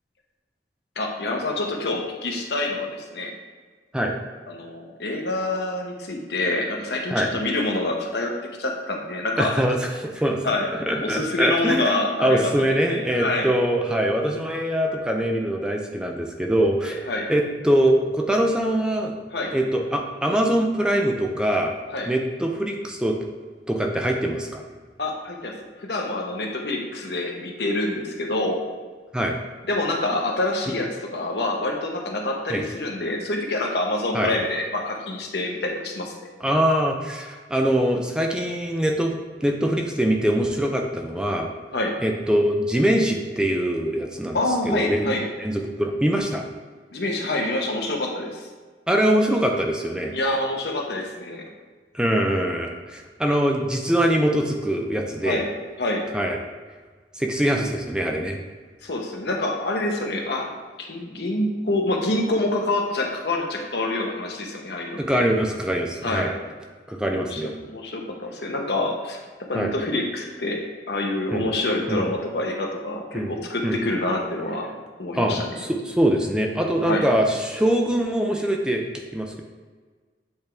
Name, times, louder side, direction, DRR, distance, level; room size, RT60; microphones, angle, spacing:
voice 1, 1.0-3.3 4.5-8.3 8.6-9.5 10.4-10.7 11.0-13.6 16.9-17.3 19.3-19.5 21.9-22.1 25.0-28.6 29.7-36.1 41.7-41.9 44.3-45.2 46.9-48.5 50.1-51.5 55.2-55.5 55.8-56.0 58.8-60.5 60.8-65.3 66.0-66.3 67.1-67.4 67.7-70.6 70.9-74.7 75.0-75.6 76.8-77.0, left 2 dB, 70° left, 1 dB, 0.9 m, -26 dB
voice 2, 9.4-19.1 19.5-21.7 22.1-23.2 23.7-24.6 29.1-29.4 32.5-32.6 34.1-34.3 36.4-39.1 39.4-41.5 42.0-44.4 44.6-45.1 45.4-46.4 48.9-50.1 51.9-55.4 56.1-56.4 57.1-58.4 65.0-66.3 66.9-67.5 69.5-69.7 71.3-71.5 71.9-72.1 73.1-73.3 73.6-73.8 75.2-79.4, right 1 dB, 5° right, 1 dB, 0.4 m, -23 dB
8.1 x 3.5 x 3.4 m, 1.5 s
head